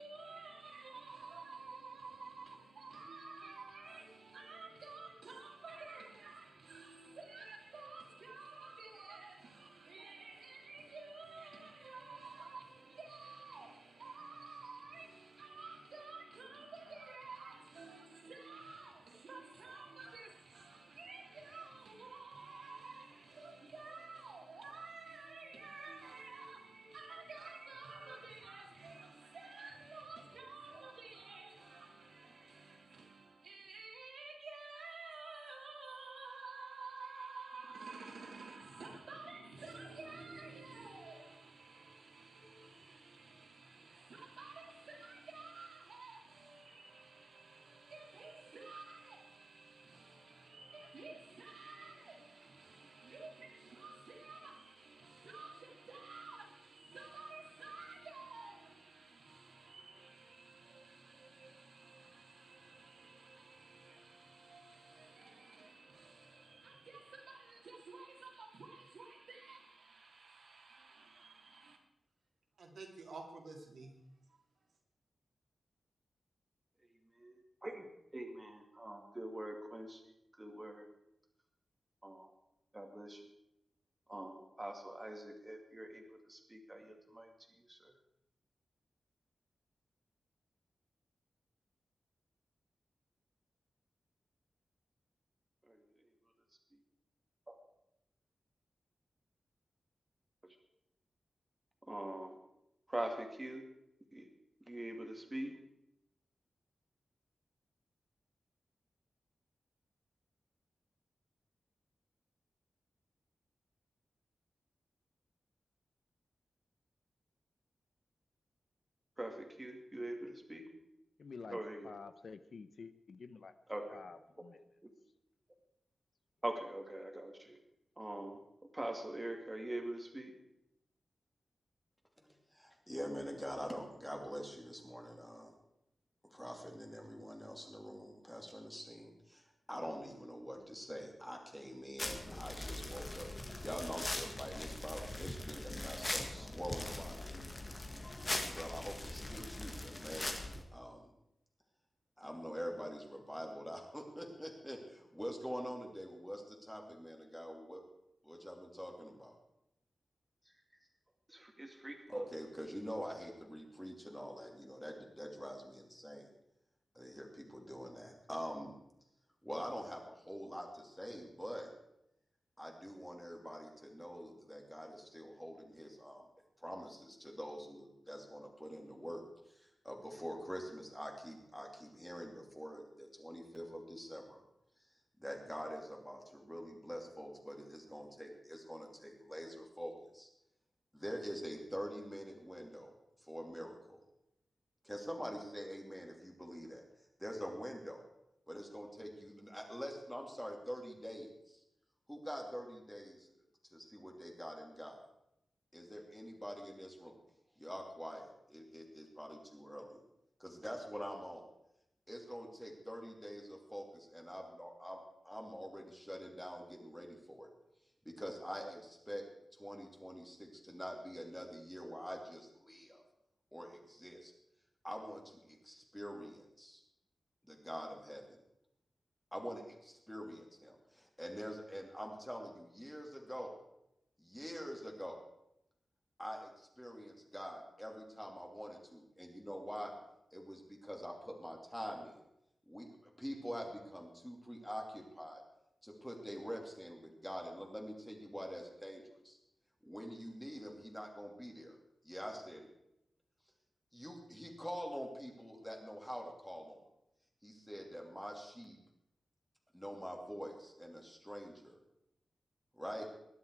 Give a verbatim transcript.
And thank you all for listening. Amen. Amen. Um, good word, Quincy. Good word. Um, God bless you. Um, Apostle Isaac, if you're able to speak, I yield the mic to you, sir. Are you able to speak? Um, Prophet Q, you, you able to speak? Prophet Q, you able to speak? Give me like oh, five, say Q T. Give me like okay. five minutes. Okay, okay, I got you. Um, Apostle Eric, are you able to speak? Yeah, man of God, I don't. God bless you this morning, uh, Prophet, and everyone else in the room, Pastor Ernestine. I don't even know what to say. I came in, I just woke up. Y'all know I'm still fighting this about this week and my stuff swollen about it. Well, I hope it's still Jesus, man. Um, I don't know, everybody's revivaled out. What's going on today? What's the topic, man of God? What what y'all been talking about? It's free flow. Okay, because you know I hate to re-preach and all that. You know, that that drives me insane. I hear people doing that. Um, well, I don't have a whole lot to say, but I do want everybody to know that God is still holding his um, promises to those who that's going to put in the work. Uh, before Christmas, I keep I keep hearing before the twenty-fifth of December that God is about to really bless folks, but it's going to take it's going to take laser focus. There is a thirty minute window for a miracle. Can somebody say amen if you believe that? There's a window, but it's going to take you, less, no, I'm sorry, thirty days. Who got thirty days to see what they got in God? Is there anybody in this room? Y'all quiet. It, it, it's probably too early because that's what I'm on. It's going to take thirty days of focus, and I'm, I'm, I'm already shutting down, getting ready for it. Because I expect twenty twenty-six to not be another year where I just live or exist. I want to experience the God of heaven. I want to experience him. And there's, and I'm telling you, years ago, years ago, I experienced God every time I wanted to. And you know why? It was because I put my time in. We people have become too preoccupied to put their reps in with God. And let me tell you why that's dangerous. When you need him, he's not going to be there. Yeah, I said it. You, he called on people that know how to call on him. He said that my sheep know my voice and a stranger, right?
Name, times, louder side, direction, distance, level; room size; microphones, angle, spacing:
voice 1, 0.0-71.8 72.6-73.9 74.3-74.6, right 3 dB, 75° right, 3.0 m, -52 dB
voice 2, 77.2-80.8 82.0-82.3 82.7-83.2 84.1-87.3 87.7-87.9 95.7-95.8 97.5-97.6 100.4-100.6 101.9-102.4 102.9-103.6 104.1-104.3 104.7-105.6 119.2-120.7 121.5-121.9 123.7-124.0 126.4-127.6 128.0-128.4 128.7-130.3 161.3-162.3, right 1 dB, 15° right, 2.3 m, -43 dB
voice 3, 121.2-123.6 123.9-124.6, left 4 dB, 60° left, 0.9 m, -50 dB
voice 4, 132.2-135.5 136.3-147.4 148.2-150.4 150.7-151.1 152.2-157.8 158.2-159.3 160.4-160.5 162.1-166.3 166.9-168.7 169.4-171.7 172.6-176.2 176.6-179.2 179.5-184.4 185.2-190.3 190.9-192.9 193.3-194.0 194.8-196.8 197.2-198.0 198.5-201.6 202.1-203.3 203.7-205.0 205.7-207.1 207.6-210.0 210.4-211.4 212.1-217.5 218.0-219.2 219.6-223.0 223.5-224.3 224.8-226.8 227.4-228.2 229.3-233.5 234.2-235.2 236.2-239.9 240.3-242.2 242.7-245.4 245.8-249.4 249.8-251.7 252.0-252.7 253.9-256.8 257.4-258.8 259.7-261.8 262.7-263.1, equal, 5° left, 2.9 m, -46 dB
sound 1, 142.0-150.6, left 1 dB, 25° left, 1.8 m, -41 dB
20.5 x 11.5 x 4.8 m
wide cardioid pair, 145°, 0 cm